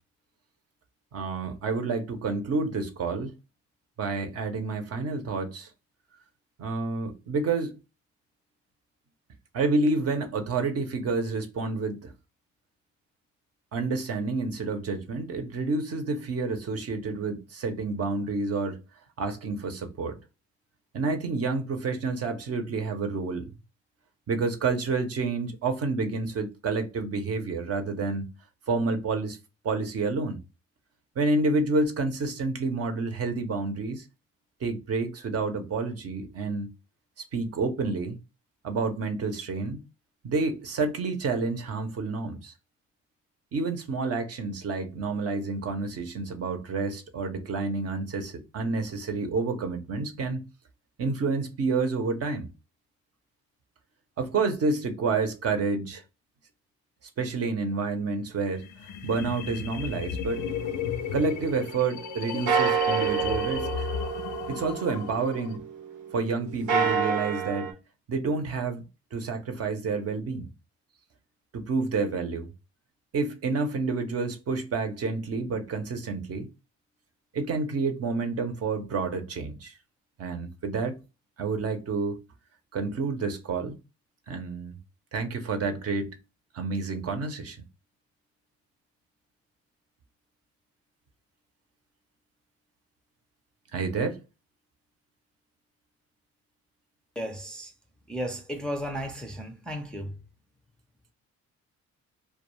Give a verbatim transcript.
Uh, I would like to conclude this call by adding my final thoughts uh, because I believe when authority figures respond with understanding instead of judgment, it reduces the fear associated with setting boundaries or asking for support. And I think young professionals absolutely have a role because cultural change often begins with collective behavior rather than formal policy, policy alone. When individuals consistently model healthy boundaries, take breaks without apology, and speak openly about mental strain, they subtly challenge harmful norms. Even small actions like normalizing conversations about rest or declining unnecess- unnecessary overcommitments can influence peers over time. Of course, this requires courage, especially in environments where burnout is normalized, but collective effort reduces individual risk. It's also empowering for young people to realize that they don't have to sacrifice their well being to prove their value. If enough individuals push back gently but consistently, it can create momentum for broader change. And with that, I would like to conclude this call and thank you for that great, amazing conversation. Are you there? Yes, yes, it was a nice session. Thank you.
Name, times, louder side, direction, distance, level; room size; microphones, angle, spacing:
voice 1, 1.1-3.3 4.0-5.7 6.6-7.8 9.5-12.1 13.7-18.8 19.2-20.2 20.9-23.5 24.3-28.3 28.7-29.4 29.6-30.4 31.2-34.0 34.6-36.7 37.3-38.2 38.6-39.8 40.2-42.5 43.5-50.5 51.0-52.5 54.2-56.0 57.2-58.7 59.0-60.4 61.1-63.9 64.5-65.6 66.1-67.7 68.1-68.8 69.1-70.5 71.5-72.5 73.1-76.5 77.3-79.7 80.2-81.0 81.4-82.2 82.7-83.8 84.3-84.8 85.1-86.2 86.5-87.6 93.7-94.2, right 4 dB, 50° right, 0.7 m, -29 dB
sound 1, 58.6-65.6, left 10 dB, 85° left, 0.5 m, -34 dB
sound 2, 60.3-62.1 62.5-66.0 66.5-67.7, right 7 dB, 90° right, 0.8 m, -29 dB
voice 2, 97.2-97.7 98.1-100.1, equal, 5° left, 0.5 m, -34 dB
2.2 x 2.2 x 3.0 m
cardioid pair, 90°, 30 cm